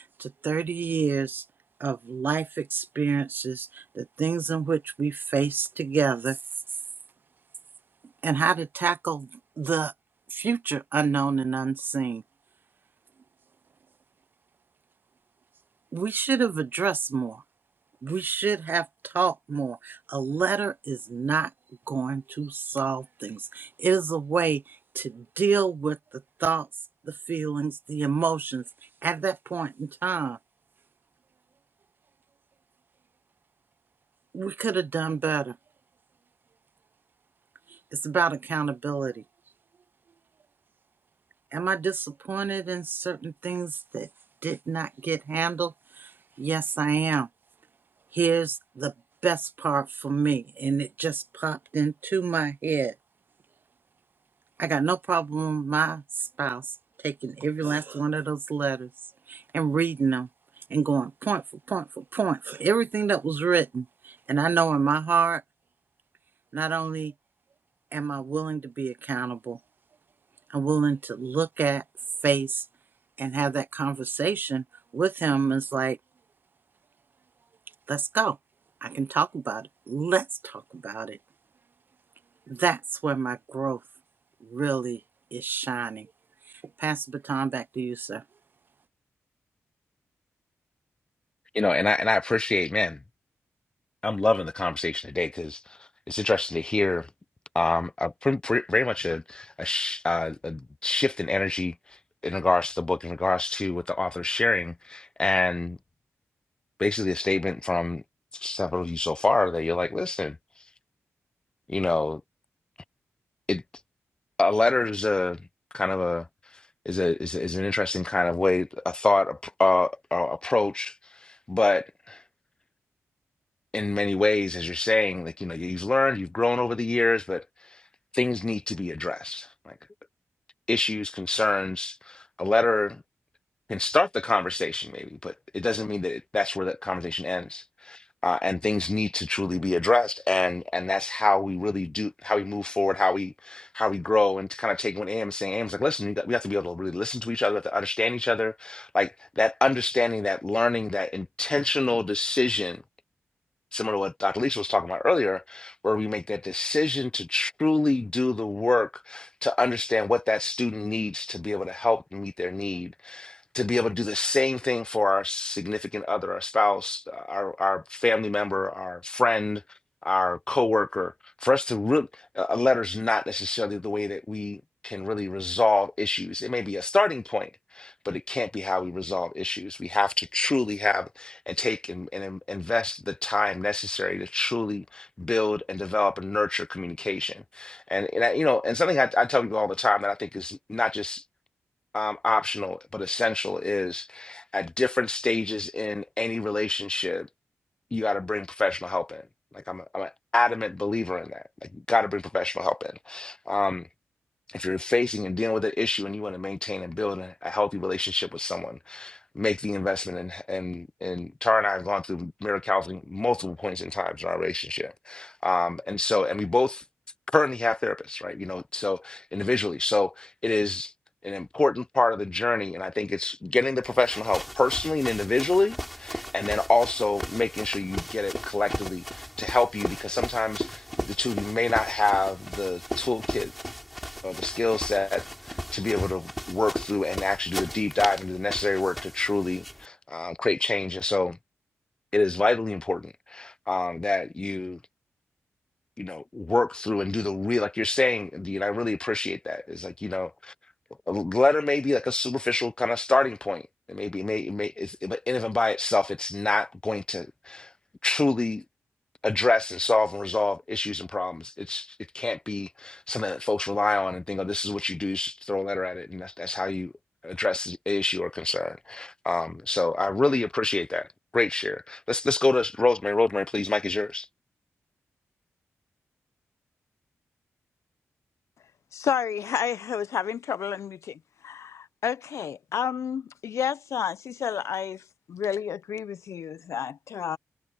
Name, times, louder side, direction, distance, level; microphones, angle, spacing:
voice 1, 0.0-1.4 1.8-6.4 8.2-9.3 9.6-9.9 10.3-12.2 15.9-17.4 18.0-21.5 21.9-26.0 26.4-26.7 27.0-28.6 29.0-30.4 34.3-35.6 37.9-39.2 41.5-44.1 44.4-46.1 46.4-47.3 48.1-48.9 49.2-52.9 54.6-56.7 57.0-58.9 59.3-60.3 60.7-65.4 66.5-67.1 67.9-69.6 70.5-71.8 72.2-72.6 73.2-74.6 74.9-76.0 77.9-78.4 78.8-81.2 82.5-83.8 84.4-85.0 85.3-86.1 86.8-88.2, right 5 dB, 40° right, 0.4 m, -27 dB
voice 2, 91.5-93.0 94.0-97.1 97.5-101.8 102.2-105.8 106.8-108.0 108.3-110.4 111.7-112.2 113.5-113.6 114.4-115.5 115.7-116.3 116.9-121.0 121.2-122.2 123.7-127.8 128.1-129.7 130.7-133.0 133.7-152.8 153.7-169.6 170.0-171.1 171.4-191.2 191.9-197.3 197.9-199.3 199.5-203.9 204.5-216.8 217.3-220.9 221.2-233.5 234.2-241.4 242.1-244.8 246.0-250.5 251.1-257.7 258.0-258.6 259.2-266.9 267.2-271.1 271.3-274.3, left 3 dB, 20° left, 0.5 m, -26 dB
sound 1, 223.8-239.9, equal, ahead, 2.8 m, -36 dB
voice 3, 278.9-285.0 285.3-287.4, left 8 dB, 70° left, 0.5 m, -30 dB
wide cardioid pair, 175°, 5 cm